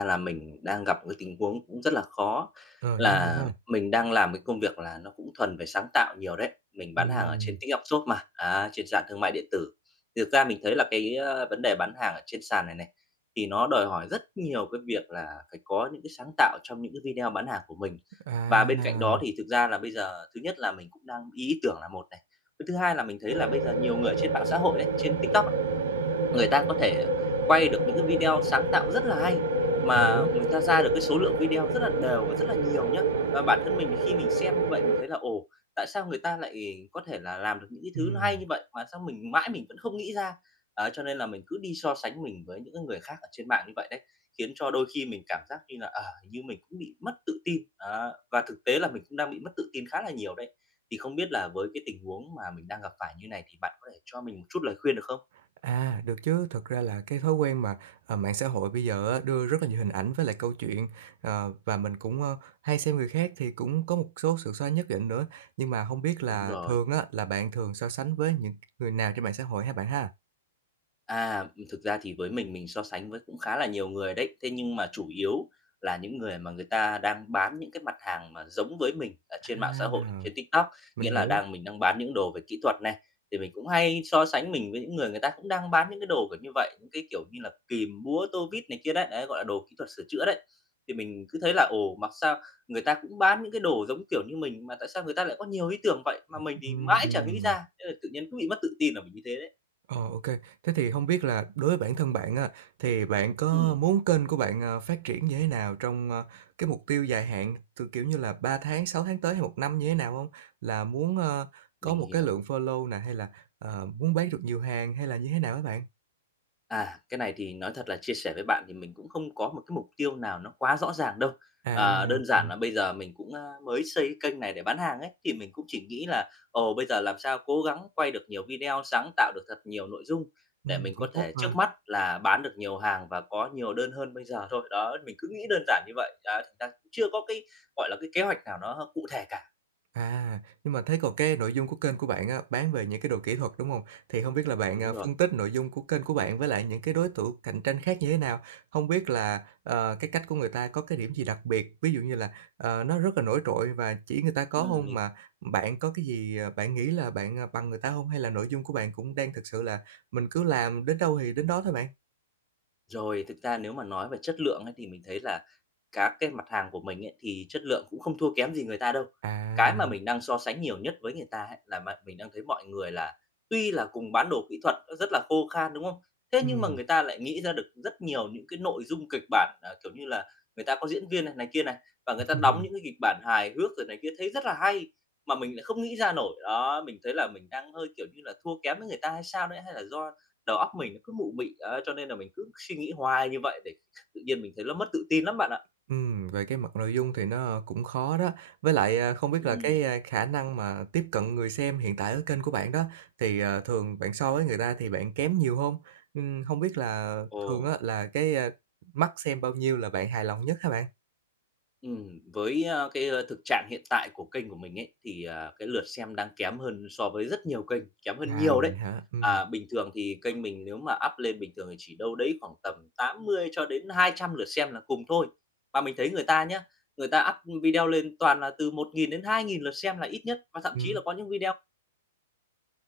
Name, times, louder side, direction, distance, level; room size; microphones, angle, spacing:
voice 1, 0.0-9.7 10.2-12.9 13.4-18.0 18.5-22.0 22.6-25.5 26.3-27.1 27.5-29.4 29.8-33.0 33.3-35.5 35.8-40.4 40.8-44.0 44.4-50.5 50.9-55.2 66.4-66.8 71.1-75.5 75.8-83.0 83.3-90.4 90.9-99.5 103.5-103.7 111.8-112.3 116.7-121.3 121.7-130.3 130.7-137.4 137.8-139.4 144.8-145.1 154.6-155.0 162.9-165.4 165.9-169.1 169.6-173.1 173.5-176.0 176.3-180.3 180.6-181.8 182.1-184.9 185.3-190.1 190.5-193.7 194.1-195.6 199.4-199.7 207.3-207.7 211.8-218.8 219.2-225.3 225.7-226.6 227.0-231.5, left 3 dB, 5° left, 0.5 m, -30 dB
voice 2, 2.8-3.5 7.0-7.6 18.3-19.2 30.0-30.3 37.9-38.3 55.6-70.1 79.5-80.3 81.0-81.4 96.7-97.6 99.9-115.9 121.7-122.5 130.6-131.6 139.9-161.9 169.2-169.8 176.4-176.8 182.3-182.6 195.9-208.5 208.9-210.9 218.3-219.4 230.7-231.0, right 10 dB, 45° right, 0.7 m, -29 dB
sound 1, 23.3-35.0, right 2 dB, 65° right, 1.3 m, -27 dB
4.8 x 4.3 x 5.1 m
hypercardioid pair, 165°, 0 cm